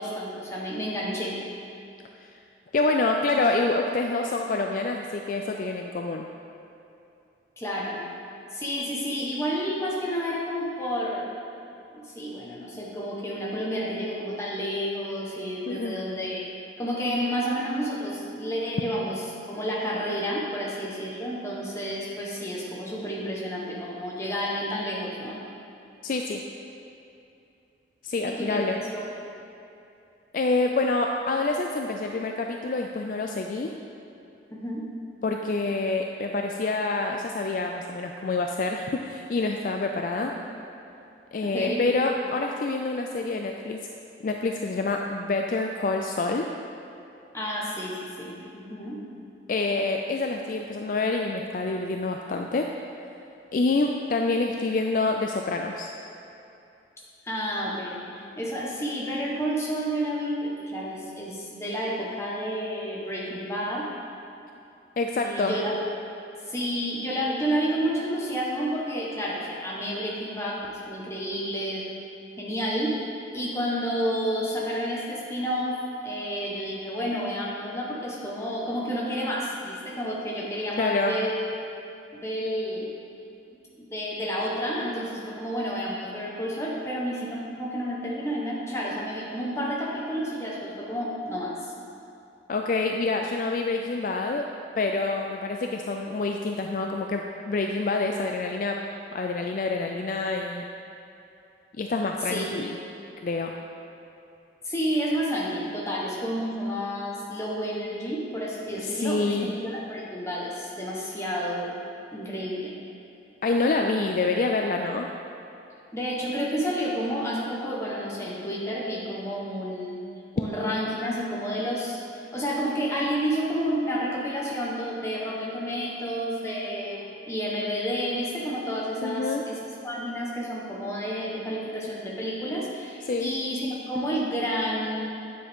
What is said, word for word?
O sea, me, me enganché. Qué bueno, claro, y ustedes dos son colombianas, así que eso tienen en común. Claro. Sí, sí, sí. Igual más que nada es como por... Sí, bueno, no sé, como que una colombiana que tiene como tan lejos y desde uh-huh. donde... Como que más o menos nosotros le llevamos como la carrera, por así decirlo. Entonces, pues sí, es como súper impresionante como llegar a tan lejos, ¿no? Sí, sí. Sí, admirable. Eh, bueno, Adolescence empecé el primer capítulo y después no lo seguí. Uh-huh. Porque me parecía, ya sabía más o menos cómo iba a ser y no estaba preparada. Eh, okay. Pero ahora estoy viendo una serie de Netflix, Netflix que se llama Better Call Saul. Ah, sí, sí, sí. Uh-huh. Eh, esa la estoy empezando a ver y me está divirtiendo bastante. Y también estoy viendo The Sopranos. Ah, ok. Esa, sí, Better Call Saul la vi, claro, es, es de la época de Breaking Bad. Exacto. Yo la, sí, yo la, yo la vi con mucho entusiasmo porque, claro, a mí Breaking Bad es muy increíble, genial. Y cuando sacaron este spin-off, eh, yo dije, bueno, veámosla porque es como, como que uno quiere más, ¿viste? Como que yo quería más claro. de, de, de, de la otra. Entonces fue como, bueno, veámosla Better Call Saul, pero a mí sí como que no me terminó de enganchar. O sea, me vi como un par de capítulos y ya después fue como, no más. Ok, mira, yo no vi Breaking Bad, pero me parece que son muy distintas, ¿no? Como que Breaking Bad es adrenalina, adrenalina, adrenalina y, y esta es más tranquila, sí. creo. Sí, es más tranquila, total, es como mucho más low energy, por así decirlo. Sí. Breaking Bad es demasiado increíble. Ay, no la vi, debería verla, ¿no? De hecho, creo que salió como hace poco, bueno, no sé, en Twitter, vi como un, un ranking así como de los... O sea, como que alguien hizo como una recopilación de Rotten Tomatoes, de I M D B, ¿viste? Como todas esas, uh-huh. esas páginas que son como de, de calificación de películas. Sí. Y sino como el gran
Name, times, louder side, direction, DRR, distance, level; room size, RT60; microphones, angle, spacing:
voice 1, 0.0-1.4 7.6-8.0 8.5-11.3 11.9-16.4 16.8-19.2 19.5-25.4 28.2-29.1 34.5-34.9 40.2-40.3 41.4-41.9 47.3-49.0 57.2-63.9 65.1-65.8 66.4-71.8 72.4-73.0 73.3-75.8 76.0-81.3 82.1-82.9 83.8-91.7 102.2-102.5 104.6-111.7 112.1-112.7 115.9-120.0 120.3-135.1, equal, 15° left, -4 dB, 1.2 m, -30 dB
voice 2, 2.7-6.3 15.7-16.0 26.0-26.4 28.0-28.8 30.3-33.7 35.2-40.3 41.3-43.8 44.2-46.5 49.5-52.7 53.5-55.9 65.0-65.6 80.8-81.2 92.5-94.5 94.8-98.8 99.1-100.7 101.8-102.8 103.2-103.5 108.8-109.5 113.4-115.1 129.0-129.4 133.1-133.3, left 3 dB, 45° left, 2 dB, 0.3 m, -27 dB
9.4 x 7.4 x 3.6 m, 2.7 s
head